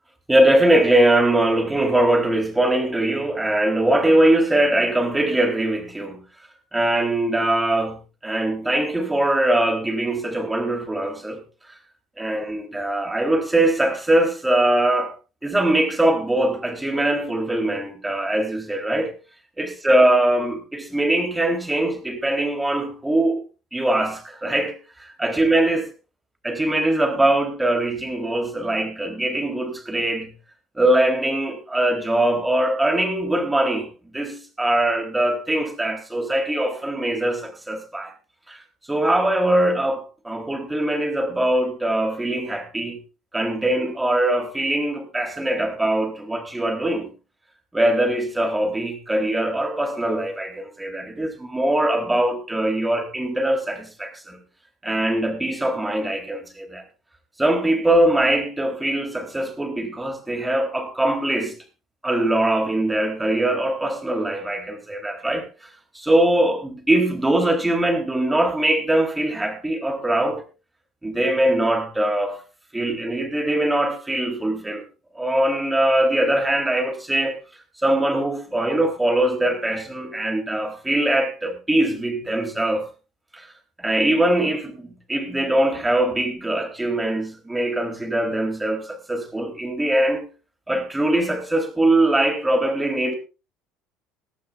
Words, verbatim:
Yeah, definitely. I'm uh, looking forward to responding to you. And whatever you said, I completely agree with you. And uh, and thank you for uh, giving such a wonderful answer. And uh, I would say success uh, is a mix of both achievement and fulfillment, uh, as you said, right? It's um, its meaning can change depending on who you ask, right? Achievement is achievement is about uh, reaching goals like uh, getting good grade, landing a job, or earning good money. These are the things that society often measures success by. So, however, uh, uh, fulfillment is about uh, feeling happy, content, or uh, feeling passionate about what you are doing. Whether it's a hobby, career, or personal life, I can say that it is more about uh, your internal satisfaction and peace of mind. I can say that some people might uh, feel successful because they have accomplished a lot of in their career or personal life. I can say that, right? So, if those achievements do not make them feel happy or proud, they may not uh, feel they, they may not feel fulfilled. On uh, the other hand, I would say someone who uh, you know follows their passion and uh, feel at peace with themselves, uh, even if if they don't have big uh, achievements, may consider themselves successful. In the end, a truly successful life probably needs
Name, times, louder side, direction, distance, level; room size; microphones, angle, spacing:
voice 1, 0.3-6.2 6.7-11.4 12.2-15.2 15.4-19.2 19.6-23.4 23.7-25.9 26.4-30.3 30.8-38.1 38.5-38.6 38.9-43.0 43.3-47.1 47.7-54.4 54.8-56.8 57.4-61.6 62.0-65.7 65.9-70.4 71.0-72.4 72.7-74.8 75.1-77.4 77.8-82.9 83.3-83.5 83.8-90.3 90.7-93.1, right 1 dB, 10° right, 3.7 m, -22 dB
17.5 x 16.0 x 2.5 m
figure-of-eight pair, 60°, 0 cm